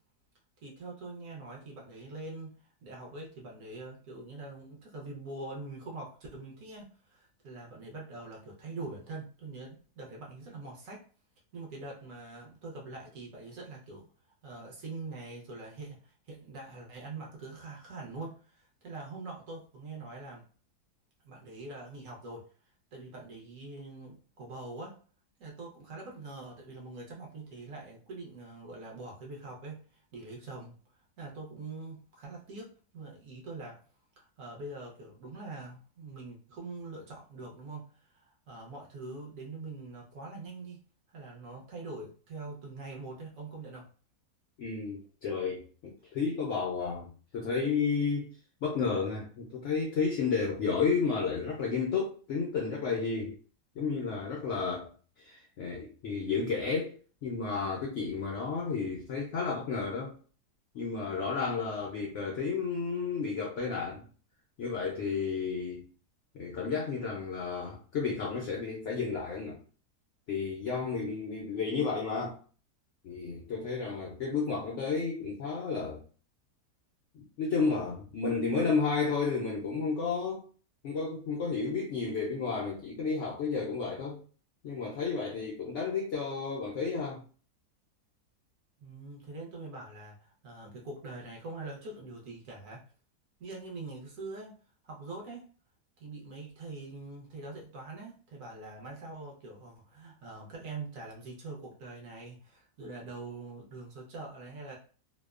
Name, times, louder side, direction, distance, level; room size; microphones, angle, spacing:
voice 1, 0.6-11.0 11.5-14.1 14.4-20.4 21.2-22.5 22.9-25.0 25.4-30.8 31.2-33.8 34.2-40.8 41.1-43.9 88.8-92.8 93.4-94.6 94.8-95.4 96.0-104.8, right 3 dB, 65° right, 1.0 m, -44 dB
voice 2, 44.6-48.3 48.6-53.3 53.8-54.9 55.2-56.9 57.2-60.1 60.7-64.0 64.6-65.8 66.3-69.6 70.3-72.4 73.0-76.0 77.1-80.5 80.8-84.2 84.6-87.2, left 5 dB, 75° left, 0.6 m, -32 dB
2.8 x 2.1 x 2.3 m
omnidirectional pair, 1.7 m